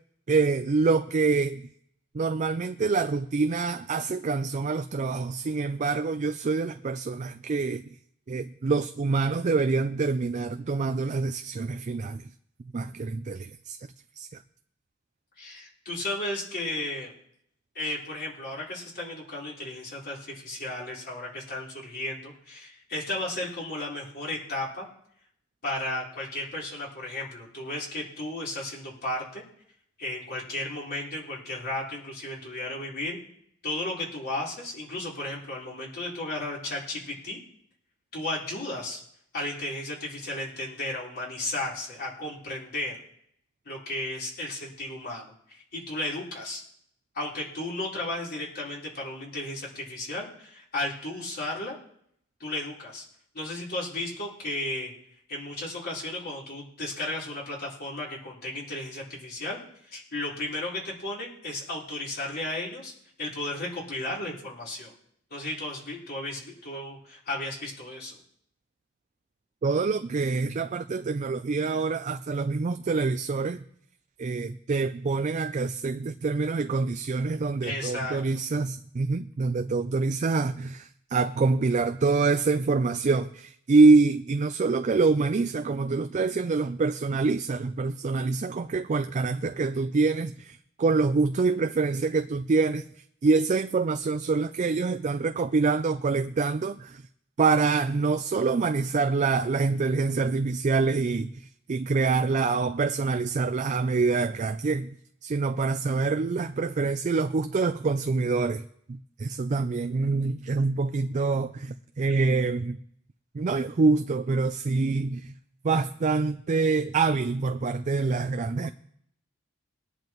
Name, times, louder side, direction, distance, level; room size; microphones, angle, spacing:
voice 1, 0.3-1.7 2.1-7.8 8.3-12.2 12.7-13.8 14.2-14.4 69.6-73.6 74.2-92.8 93.2-97.0 97.4-101.3 101.7-104.9 105.2-108.6 108.9-112.8 113.3-115.3 115.6-118.7, right 4 dB, 35° right, 0.4 m, -25 dB
voice 2, 15.4-17.1 17.7-24.9 25.6-29.4 30.0-33.2 33.6-37.4 38.1-39.0 39.3-43.0 43.7-46.6 47.1-51.8 52.4-53.0 53.3-54.9 55.3-59.6 59.9-62.9 63.2-64.9 65.3-68.2 77.6-78.4, left 1 dB, 50° left, 4.0 m, -34 dB
21.5 x 10.5 x 3.1 m
head